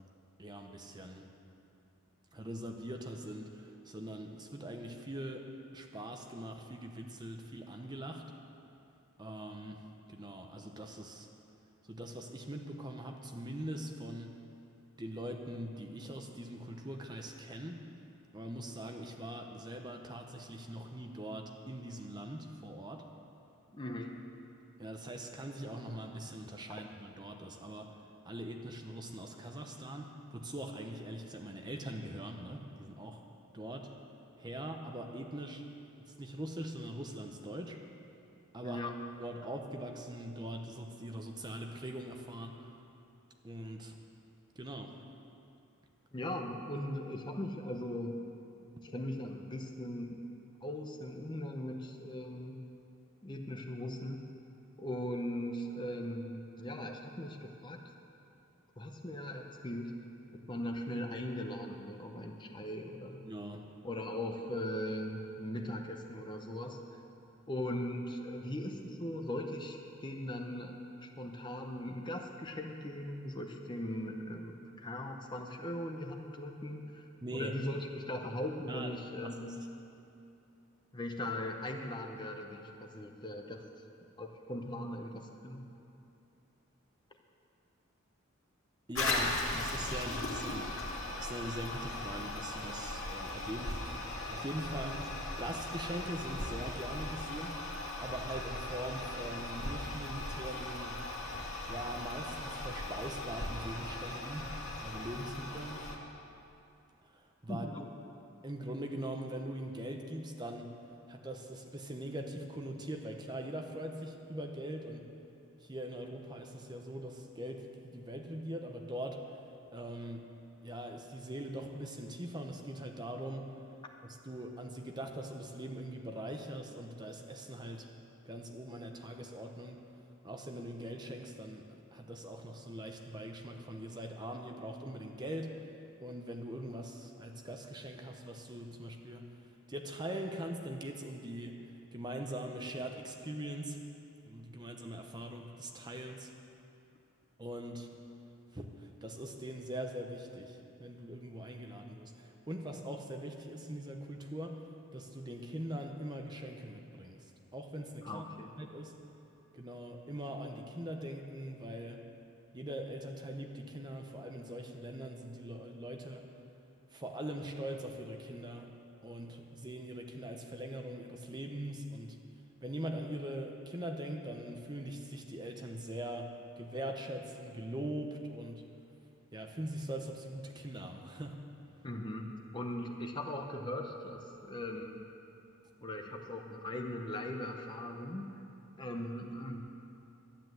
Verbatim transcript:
eher ein bisschen reservierter sind, sondern es wird eigentlich viel Spaß gemacht, viel gewitzelt, viel angelacht. Ähm, genau, also das ist so das, was ich mitbekommen habe, zumindest von den Leuten, die ich aus diesem Kulturkreis kenne. Aber man muss sagen, ich war selber tatsächlich noch nie dort in diesem Land vor Ort. Mhm. Ja, das heißt, es kann sich auch noch mal ein bisschen unterscheiden, wenn man dort ist. Aber alle ethnischen Russen aus Kasachstan, wozu auch eigentlich ehrlich gesagt meine Eltern gehören, ne? Die sind auch dort her, aber ethnisch ist nicht russisch, sondern russlandsdeutsch. Aber ja. dort aufgewachsen, dort ihre soziale Prägung erfahren. Und genau. Ja, und ich habe mich, also ich kenne mich ein bisschen aus im Umgang mit ähm, ethnischen Russen. Und ähm, ja, ich habe mich gefragt, du hast mir ja erzählt, dass man da schnell eingeladen wird auf einen Chai oder, ja. oder auf äh, Mittagessen oder sowas. Und wie ist es so? Sollte ich denen dann spontan ein Gastgeschenk geben? Sollte ich denen ähm, keine Ahnung, zwanzig Euro in die Hand drücken? Nee. Oder wie sollte ich mich da verhalten, ja, wenn, ich, äh, wenn ich da eingeladen werde, wenn ich quasi der Gast, als spontan ein Gast bin? Ja, das ist sehr interessant. Das ist eine sehr gute Frage, dass du das äh, erwähnst. Auf jeden Fall, Gastgeschenke sind sehr gerne gesehen, aber halt in Form von nicht monetären, ja meistens verspeisbaren Gegenständen, also Lebensmitteln. Weil im Grunde genommen, wenn du ihm Geld gibst, dann hat das das ein bisschen negativ konnotiert, weil klar, jeder freut sich über Geld und hier in Europa ist es ja so, dass Geld die Welt regiert, aber dort ähm, ja, ist die Seele doch ein bisschen tiefer und es geht halt darum, dass du an sie gedacht hast und das Leben irgendwie bereicherst und da ist Essen halt ganz oben an der Tagesordnung. Und außerdem, wenn du ihnen Geld schenkst, dann hat das auch noch so einen leichten Beigeschmack von ihr seid arm, ihr braucht unbedingt Geld und wenn du irgendwas als Gastgeschenk hast, was du zum Beispiel dir teilen kannst, dann geht es um die gemeinsame Shared Experience, um die gemeinsame Erfahrung des Teils und das ist denen sehr, sehr wichtig, wenn du irgendwo eingeladen wirst. Und was auch sehr wichtig ist in dieser Kultur, dass du den Kindern immer Geschenke mitbringst. Auch wenn es eine Kleinigkeit okay. ist, genau, immer an die Kinder denken, weil jeder Elternteil liebt die Kinder. Vor allem in solchen Ländern sind die Le- Leute vor allem stolz auf ihre Kinder und sehen ihre Kinder als Verlängerung ihres Lebens. Und wenn jemand an ihre Kinder denkt, dann fühlen sich die Eltern sehr gewertschätzt und gelobt und ja, fühlen sich so, als ob sie gute Kinder haben. Mhm. Und ich habe auch gehört, dass, ähm, oder ich habe es auch im eigenen Leibe erfahren, ähm,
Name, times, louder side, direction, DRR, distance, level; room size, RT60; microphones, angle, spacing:
voice 1, 0.4-1.2 2.3-5.5 5.7-8.2 9.2-9.8 10.1-11.3 11.9-14.3 15.0-17.8 18.3-23.0 24.8-28.0 28.2-33.2 33.5-33.9 34.4-35.6 36.1-37.8 38.5-38.8 39.2-42.8 43.4-43.9 44.6-44.9 63.2-63.6 77.2-77.5 78.7-78.9 79.2-79.3 88.9-95.0 95.4-97.5 98.0-101.0 101.7-104.5 104.8-105.8 107.0-107.7 108.4-110.7 111.1-115.0 115.6-119.2 119.7-120.2 120.6-123.5 124.0-127.9 128.3-129.8 130.2-135.5 136.0-141.5 141.9-143.8 144.3-146.3 147.4-147.9 148.5-154.6 154.9-158.2 158.6-158.9 159.5-162.0 162.5-166.2 166.9-168.7 169.0-172.2 172.6-176.3 176.6-178.6 179.3-181.4, right 1 dB, 20° right, 3 dB, 0.8 m, -42 dB
voice 2, 23.7-24.2 38.6-39.0 46.1-48.2 48.8-50.2 50.6-52.6 53.2-54.2 54.8-57.8 58.8-59.9 60.5-63.2 63.8-67.0 67.5-79.6 80.9-83.6 84.2-85.6 107.5-107.9 158.0-158.5 181.8-185.0 185.8-188.3 188.8-189.6, left 1 dB, 20° left, 3 dB, 0.7 m, -39 dB
Toilet flush, 88.9-106.0, left 2 dB, 70° left, 2.0 m, -38 dB
12.0 x 10.0 x 7.7 m, 2.8 s
head